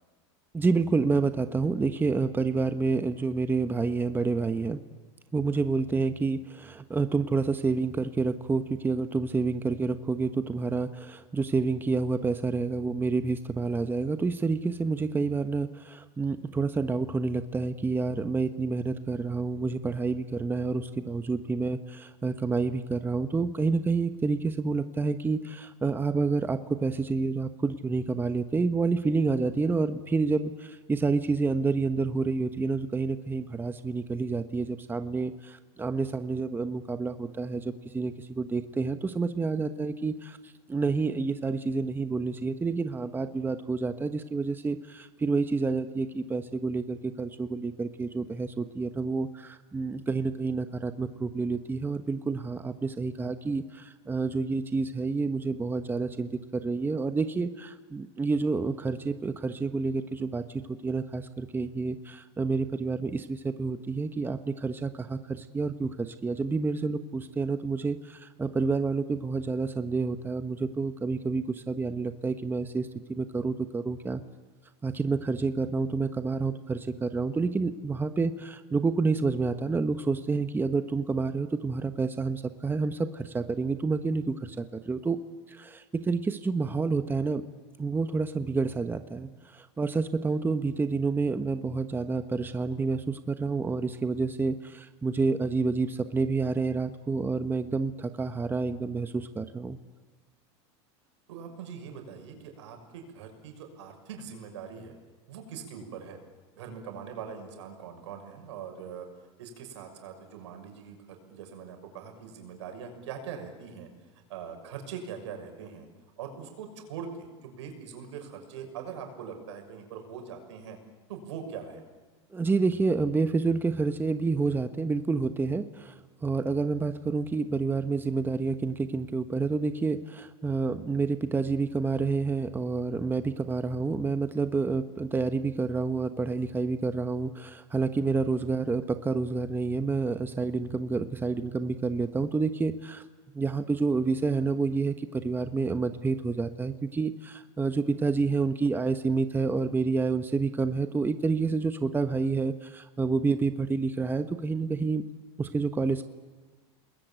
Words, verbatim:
जी, बिल्कुल, मैं बताता हूँ। देखिए अ, परिवार में जो मेरे भाई हैं, बड़े भाई हैं, वो मुझे बोलते हैं कि अ, तुम थोड़ा-सा सेविंग करके रखो, क्योंकि अगर तुम सेविंग करके रखोगे तो तुम्हारा जो सेविंग किया हुआ पैसा रहेगा वो मेरे भी इस्तेमाल आ जाएगा। तो इस तरीके से मुझे कई बार ना उम, थोड़ा-सा डाउट होने लगता है कि यार मैं इतनी मेहनत कर रहा हूँ, मुझे पढ़ाई भी करना है और उसके बावजूद भी मैं अ, कमाई भी कर रहा हूँ। तो कहीं न कहीं एक तरीके से वो लगता है कि अ, आप अगर आपको पैसे चाहिए तो आप खुद क्यों नहीं कमा लेते? वो वाली फीलिंग आ जाती है ना, और फिर जब ये सारी चीज़ें अंदर ही अंदर हो रही होती है ना, तो कहीं न कहीं भड़ास भी निकल ही जाती है। जब सामने आमने-सामने जब मुकाबला होता है, जब किसी न किसी को देखते हैं, तो समझ में आ जाता है कि नहीं, ये सारी चीज़ें नहीं बोलनी चाहिए थी, लेकिन हाँ, वाद-विवाद हो जाता है, जिसकी वजह से फिर वही चीज़ आ जाती है कि पैसे को लेकर के, खर्चों को लेकर के जो बहस होती है ना, वो उम, कहीं न कहीं नकारात्मक रूप ले लेती है। और बिल्कुल हाँ, आपने सही कहा कि अ, जो ये चीज़ है, ये मुझे बहुत ज़्यादा चिंतित कर रही है। और देखिए उम, ये जो खर्चे प खर्चे को लेकर के जो बातचीत होती है ना, ख़ास करके ये अ, मेरे परिवार में इस विषय पे होती है कि आपने खर्चा कहाँ खर्च किया और क्यों खर्च किया? जब भी मेरे से लोग पूछते हैं ना, तो मुझे अ, परिवार वालों पे बहुत ज़्यादा संदेह होता है, और मुझे तो कभी-कभी गुस्सा भी आने लगता है कि मैं ऐसी स्थिति में करूँ तो करूँ क्या? आखिर मैं खर्चे कर रहा हूँ, तो मैं कमा रहा हूँ तो खर्चे कर रहा हूँ। तो लेकिन वहाँ पे लोगों को नहीं समझ में आता ना, लोग सोचते हैं कि अगर तुम कमा रहे हो तो तुम्हारा पैसा हम सबका है, हम सब खर्चा करेंगे, तुम अकेले क्यों खर्चा कर रहे हो? तो एक तरीके से जो माहौल होता है ना, वो थोड़ा-सा बिगड़-सा जाता है। और सच बताऊँ तो बीते दिनों में मैं बहुत ज़्यादा परेशान भी महसूस कर रहा हूँ, और इसकी वजह से मुझे अजीब-अजीब सपने भी आ रहे हैं रात को, और मैं एकदम थका-हारा एकदम महसूस कर रहा हूँ। तो आप मुझे ये बताइए कि आपके घर की जो आर्थिक ज़िम्मेदारी है, वो किसके ऊपर है? घर में कमाने वाला इंसान कौन-कौन है? और अ, इसके साथ-साथ जो मान लीजिए कि घर की जैसे मैंने आपको कहा कि ज़िम्मेदारियाँ क्या-क्या रहती हैं? अ, खर्चे क्या-क्या रहते हैं? और उसको छोड़ के जो बेफ़िज़ूल के खर्चे अगर आपको लगता है कहीं पर हो जाते हैं, तो वो क्या हैं? जी देखिए, अ, बेफ़िज़ूल के खर्चे भी हो जाते हैं, बिल्कुल होते हैं। और अगर मैं बात करूँ कि परिवार में ज़िम्मेदारियाँ किनके-किन के ऊपर है, तो देखिए अ, मेरे पिताजी भी कमा रहे हैं और मैं भी कमा रहा हूँ। मैं मतलब अ, तैयारी भी कर रहा हूँ और पढ़ाई-लिखाई भी कर रहा हूँ। हालाँकि मेरा रोज़गार पक्का रोज़गार नहीं है, मैं साइड इनकम कर साइड इनकम भी कर लेता हूँ। तो देखिए यहाँ पे जो विषय है ना, वो ये है कि परिवार में मतभेद हो जाता है, क्योंकि अ, जो पिताजी हैं उनकी आय सीमित है और मेरी आय उनसे भी कम है। तो एक तरीके से जो छोटा भाई है, अ, वो भी अभी पढ़ ही लिख रहा है, तो कहीं न कहीं उसके जो कॉलेज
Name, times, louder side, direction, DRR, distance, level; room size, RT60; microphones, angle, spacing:
voice 1, 0.5-4.8 5.3-74.2 74.8-85.2 85.5-87.4 87.8-99.8 122.3-125.9 126.2-143.0 143.3-155.1 155.4-156.0, right 4 dB, 15° right, 9 dB, 1.2 m, -29 dB
voice 2, 101.3-105.0 105.3-106.2 106.6-109.1 109.4-113.9 114.3-115.9 116.2-120.8 121.1-121.8, right 7 dB, 85° right, 5 dB, 6.4 m, -42 dB
29.0 x 21.0 x 9.1 m, 1.3 s
supercardioid pair, 120°, 15 cm